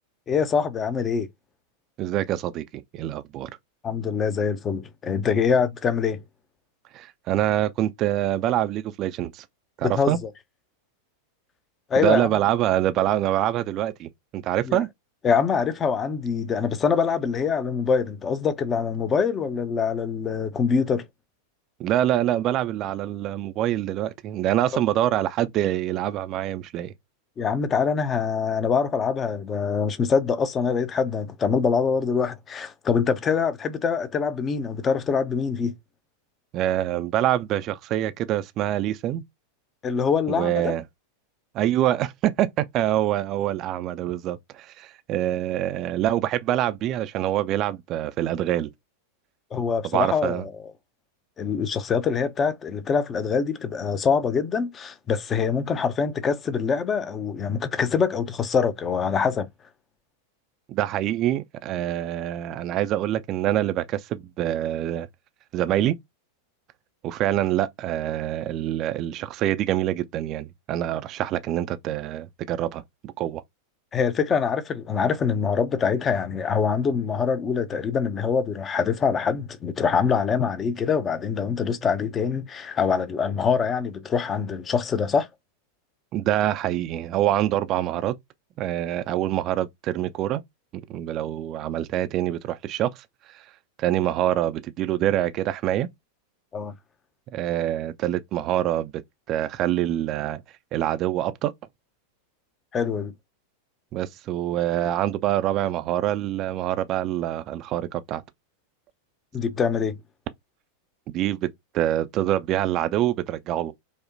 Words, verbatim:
ايه يا صاحبي عامل ايه؟ ازيك يا صديقي؟ ايه الاخبار؟ الحمد لله زي الفل. انت ايه قاعد بتعمل ايه؟ انا كنت آه، بلعب ليج اوف ليجندز. تعرفها؟ بتهزر. ايوه ده يا لا عم. بلعبها، انا بلعب انا بلعبها دلوقتي. انت يا عارفها؟ يا عم عارفها وعندي ده، انا بس انا بلعب اللي هي على الموبايل. انت قصدك اللي على الموبايل ولا اللي على الكمبيوتر؟ لا لا لا، بلعب اللي على الموبايل دلوقتي. ده انا اصلا بدور على حد يلعبها معايا، مش لاقي. يا عم تعالى، انا ه... انا بعرف العبها ده، مش مصدق اصلا انا لقيت حد. انا كنت عمال بلعبها برضه لوحدي. طب انت بتلعب بتحب تلعب تلعب بمين او بتعرف تلعب بمين فيه؟ أه، بلعب شخصية كده اسمها ليسن. اللي هو الاعمى ده؟ وايوه. هو هو الاعمى ده بالظبط. أه لا، وبحب العب بيه علشان هو بيلعب في الادغال. هو فبعرف. بصراحة الشخصيات اللي هي بتاعت اللي بتلعب في الادغال دي بتبقى صعبه جدا. بس هي ممكن حرفيا تكسب اللعبه، او يعني ممكن تكسبك او تخسرك او على حسب. ده حقيقي. آه انا عايز اقول لك ان انا اللي بكسب آه زمايلي. وفعلا لا، آه ال- الشخصية دي جميلة جدا، يعني انا ارشح لك ان انت ت- تجربها بقوة. هي الفكره، انا عارف انا عارف ان المهارات بتاعتها، يعني هو عنده المهاره الاولى تقريبا ان هو بيروح حادفها على حد، بتروح عامله علامه عليه كده، وبعدين لو انت دوست عليه تاني او على المهاره يعني بتروح عند الشخص ده، صح؟ ده حقيقي، هو عنده اربع مهارات. آه اول مهارة بترمي كورة، م- لو عملتها تاني بتروح للشخص. تاني مهارة بتديله درع كده حماية. اه. آه تالت مهارة بتخلي ال- العدو أبطأ. حلو دي. بس وعنده بقى رابع مهارة، المهارة بقى ال- الخارقة بتاعته. دي بتعمل ايه؟ دي بتضرب بيها العدو، بترجعه له.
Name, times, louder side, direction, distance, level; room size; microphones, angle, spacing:
voice 1, 0.3-1.3 3.8-6.2 9.8-10.3 11.9-12.3 14.7-14.8 15.2-21.1 27.4-35.7 39.8-40.7 49.5-50.5 51.4-59.5 73.9-85.3 96.5-96.7 102.7-103.1 109.3-110.0, left 6 dB, 25° left, 0.5 m, -24 dB
voice 2, 2.0-3.5 6.9-9.4 9.8-10.2 11.9-14.9 21.8-26.9 36.5-39.2 40.3-40.8 41.5-48.7 49.9-50.4 60.7-65.1 65.5-66.0 67.0-73.4 86.1-88.1 88.6-90.4 90.7-93.4 93.8-95.9 97.3-98.9 99.3-100.4 100.7-101.5 103.9-108.2 111.1-111.5 111.7-113.7, right 12 dB, 35° right, 0.3 m, -25 dB
5.0 x 2.1 x 2.6 m
figure-of-eight pair, 90°, 0 cm